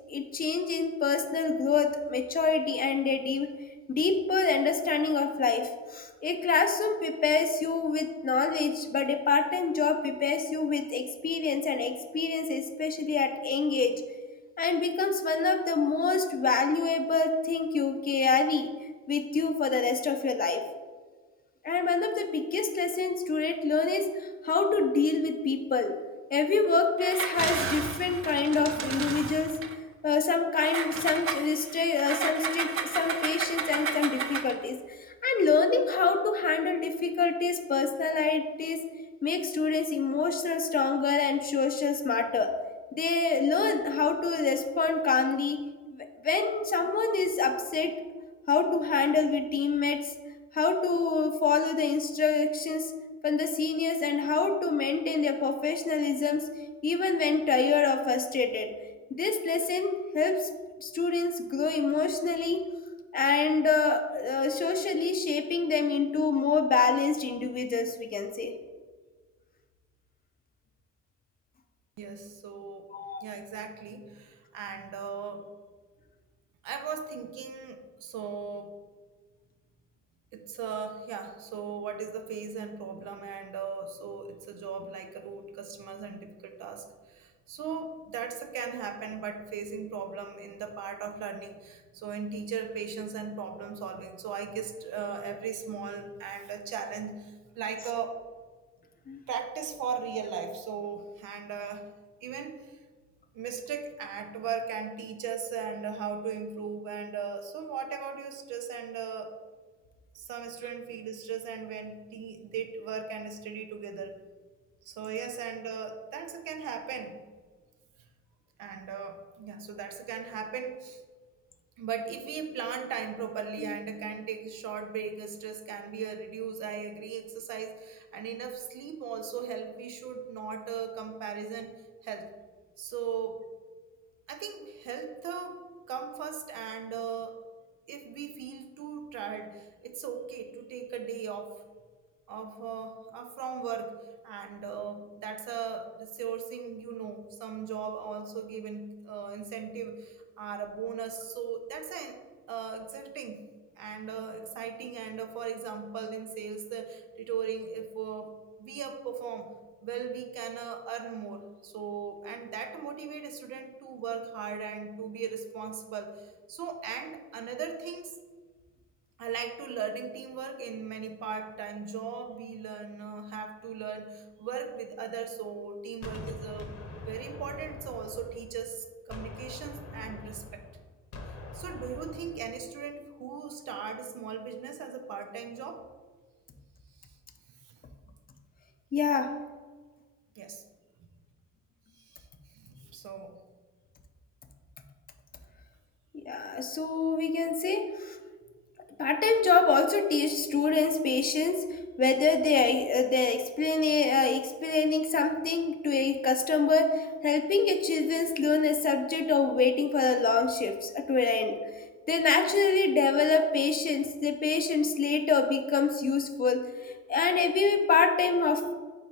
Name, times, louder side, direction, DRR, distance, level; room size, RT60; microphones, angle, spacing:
voice 1, 0.1-3.5 3.9-13.9 14.6-18.7 19.1-20.6 21.6-25.9 26.3-29.5 30.0-38.8 39.2-42.5 42.9-45.6 46.2-47.9 48.5-50.1 50.5-52.9 53.2-56.5 56.8-58.7 59.1-60.5 60.8-62.6 63.1-68.5 72.9-73.2 99.1-99.2 188.9-189.3 196.1-198.2 199.0-211.6 212.1-218.7, left 4 dB, 30° left, 7 dB, 0.5 m, -26 dB
Engine, 27.0-29.7 30.6-34.6, right 6 dB, 45° right, 0.5 m, -33 dB
voice 2, 72.0-72.9 73.2-75.5 76.6-78.7 80.3-98.2 99.3-101.9 102.2-102.8 103.3-109.3 110.1-114.2 114.8-117.2 118.6-121.0 121.8-131.7 132.0-132.3 132.8-133.4 134.3-137.4 137.9-141.5 142.3-144.0 144.2-152.2 152.5-153.5 153.8-158.3 158.6-159.5 159.8-168.1 169.2-176.7 177.0-180.6 181.5-185.8 187.0-187.1 187.6-187.8 190.4-190.6 192.0-193.3, right 7 dB, 90° right, 6 dB, 0.6 m, -38 dB
Gunshot gunfire, 176.0-178.7 179.1-182.6, left 2 dB, 55° left, 0.9 m, -43 dB
4.2 x 2.7 x 4.6 m, 1.4 s
cardioid pair, 90°, 30 cm